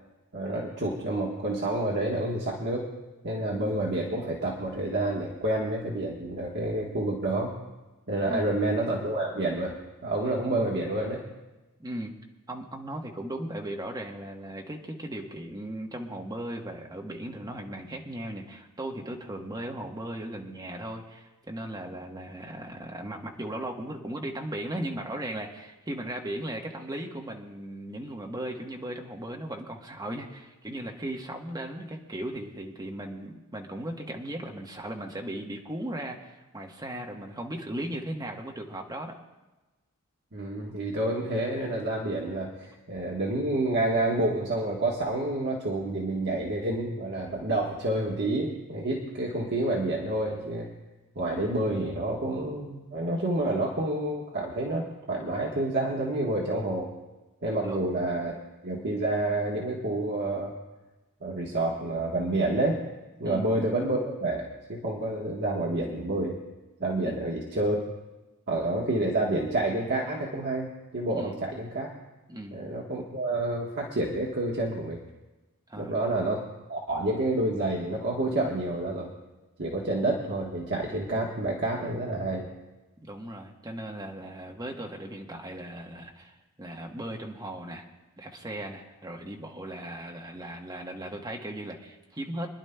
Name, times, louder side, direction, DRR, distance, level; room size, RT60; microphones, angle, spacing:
voice 1, 0.3-2.9 3.2-7.5 8.1-9.7 10.0-11.2 40.3-50.7 51.1-56.9 57.4-58.4 58.6-60.5 61.2-62.8 63.2-66.4 66.8-67.8 68.5-71.9 72.5-75.0 75.8-76.4 76.7-79.1 79.6-82.5, right 2 dB, 50° right, -2 dB, 1.2 m, -29 dB
voice 2, 11.8-12.1 12.5-39.2 57.6-57.8 63.2-63.4 67.0-67.2 71.1-71.4 72.3-72.6 75.7-76.1 83.0-87.8 88.2-92.5, right 1 dB, 20° right, 1 dB, 1.1 m, -37 dB
28.0 x 10.5 x 2.2 m, 1.1 s
head